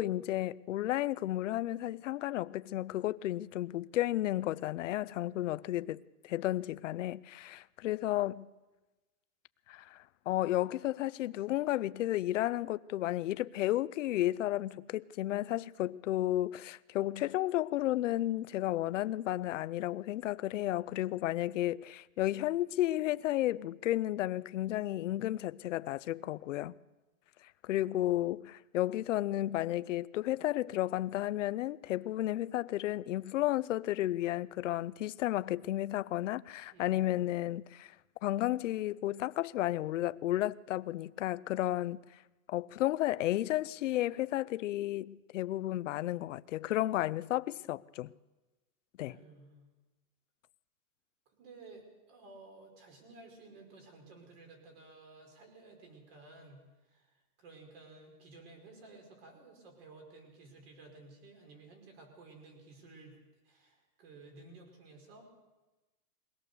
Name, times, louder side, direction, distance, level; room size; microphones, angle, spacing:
voice 1, 0.0-8.5 9.7-10.0 10.3-26.7 27.6-37.9 38.2-42.0 42.5-48.1 49.0-49.2, left 14 dB, 55° left, 0.6 m, -33 dB
voice 2, 36.7-37.2 49.1-49.7 51.3-63.2 63.4-65.3, right 3 dB, 40° right, 5.0 m, -54 dB
22.5 x 17.0 x 6.8 m
supercardioid pair, 180°, 45 cm